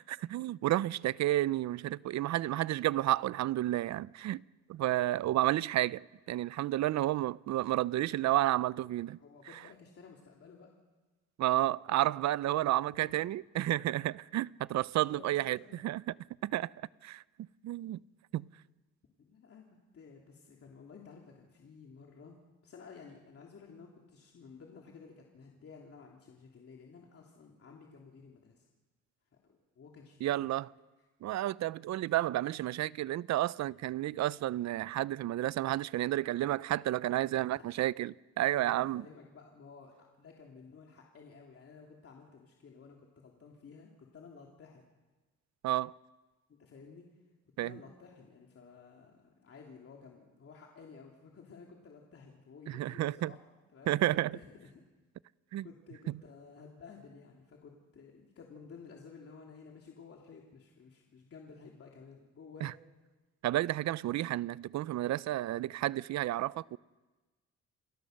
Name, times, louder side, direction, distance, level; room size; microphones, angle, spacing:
voice 1, 0.0-4.4 4.7-9.2 11.4-16.1 16.4-16.7 17.0-17.2 17.6-18.0 18.3-18.5 30.2-30.7 31.2-39.1 45.6-45.9 47.6-47.7 52.7-53.3 53.9-54.3 55.5-55.7 56.1-56.2 62.6-62.7 63.4-66.8, right 14 dB, 65° right, 0.5 m, -31 dB
voice 2, 0.7-1.0 9.1-10.7 12.6-13.2 15.1-16.0 19.2-19.7 19.9-28.7 29.4-30.5 32.0-32.4 37.5-37.6 38.4-43.0 43.2-44.8 46.5-47.0 47.6-54.8 55.6-62.8, left 5 dB, 50° left, 3.0 m, -54 dB
28.5 x 13.5 x 6.6 m
cardioid pair, 90°, 30 cm